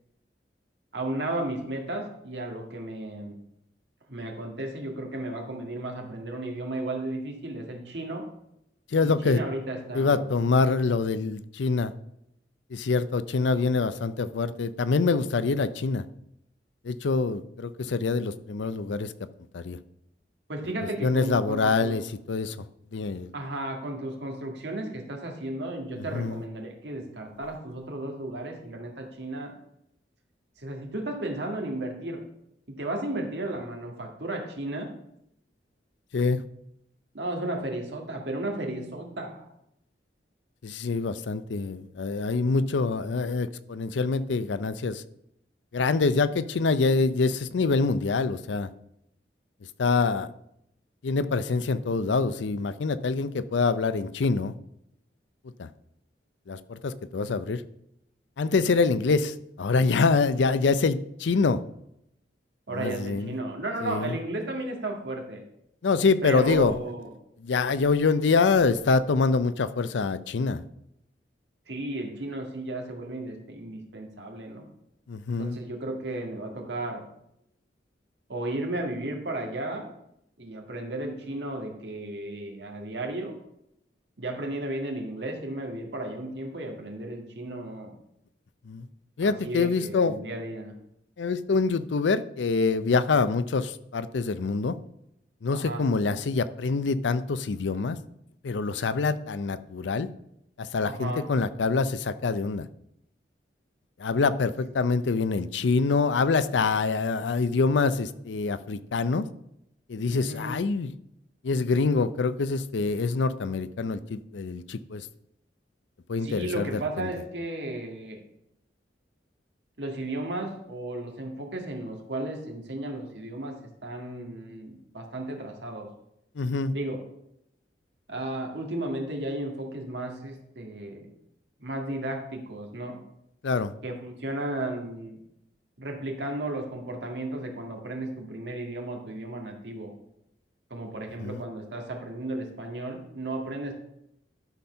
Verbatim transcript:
aunado a mis metas y a lo que me, me acontece, yo creo que me va a convenir más aprender un idioma igual de difícil, es el chino. Sí, es lo que está... iba a tomar lo del China. Es cierto, China viene bastante fuerte. También me gustaría ir a China. De hecho, creo que sería de los primeros lugares que apuntaría. Pues fíjate cuestiones que... laborales y todo eso. Ajá, con tus construcciones que estás haciendo, yo te uh-huh. recomendaría que descartaras tus otros dos lugares y la neta China... O sea, si tú estás pensando en invertir y te vas a invertir en la manufactura china... Sí. No, es una feriezota, pero una feriezota. Sí, sí, bastante. Hay mucho, exponencialmente ganancias grandes, ya que China ya, ya es nivel mundial, o sea, está, tiene presencia en todos lados. Y imagínate a alguien que pueda hablar en chino, puta, las puertas que te vas a abrir. Antes era el inglés, ahora ya, ya, ya es el chino. Ahora ya es el chino. No, no, no, sí. El inglés también está fuerte. No, sí, pero, pero... digo... Ya, ya hoy en día está tomando mucha fuerza China. Sí, el chino sí ya se vuelve indispensable, ¿no? Uh-huh. Entonces yo creo que me va a tocar o irme a vivir para allá y aprender el chino de que a diario, ya aprendiendo bien el inglés, irme a vivir para allá un tiempo y aprender el chino. Uh-huh. Fíjate que he visto, día a día. He visto un youtuber que viaja a muchas partes del mundo. No sé cómo le hace y aprende tantos idiomas, pero los habla tan natural, hasta la gente con la que habla se saca de onda. Habla perfectamente bien el chino, habla hasta a, a idiomas este, africanos, que dices, ay, y es gringo, creo que es este es norteamericano el, chip, el chico este. Te puede interesar. Sí, lo que pasa es que los idiomas o los enfoques en los cuales se enseñan los idiomas están bastante trazados. Uh-huh. Digo, uh, últimamente ya hay enfoques más, este, más didácticos, ¿no? Claro. Que funcionan replicando los comportamientos de cuando aprendes tu primer idioma o tu idioma nativo. Como por ejemplo, uh-huh. cuando estás aprendiendo el español, no aprendes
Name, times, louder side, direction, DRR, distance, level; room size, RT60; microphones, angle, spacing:
voice 1, 0.9-3.4 4.1-8.3 9.0-10.2 20.5-22.0 23.3-29.5 30.6-32.2 32.7-34.9 37.1-39.5 62.7-65.4 66.2-67.1 71.7-74.7 75.4-77.0 78.3-79.9 80.4-83.4 84.2-88.0 89.2-90.8 95.5-95.8 100.8-101.2 110.1-110.5 116.2-118.2 119.8-125.9 126.7-127.0 128.1-131.1 131.6-133.0 133.8-135.2 135.8-139.9 140.7-143.7, right 1 dB, 70° right, 2 dB, 1.8 m, -34 dB
voice 2, 8.9-9.4 9.9-11.9 12.7-16.0 16.8-19.1 19.5-19.8 21.0-22.6 22.9-23.3 26.0-26.4 36.1-36.4 40.6-45.0 45.7-48.7 49.8-50.3 51.0-54.5 55.6-55.7 56.5-57.6 58.4-61.6 62.7-63.3 63.8-64.2 65.8-66.7 67.4-70.6 75.1-75.6 88.7-88.9 89.2-90.2 91.2-94.8 95.4-98.0 98.4-100.1 100.6-102.7 104.0-109.3 109.9-110.9 111.4-115.1 116.1-117.1 126.4-126.7 133.4-133.7 141.2-141.4, left 4 dB, 85° left, 14 dB, 0.5 m, -25 dB
12.0 x 4.3 x 5.6 m, 0.78 s
head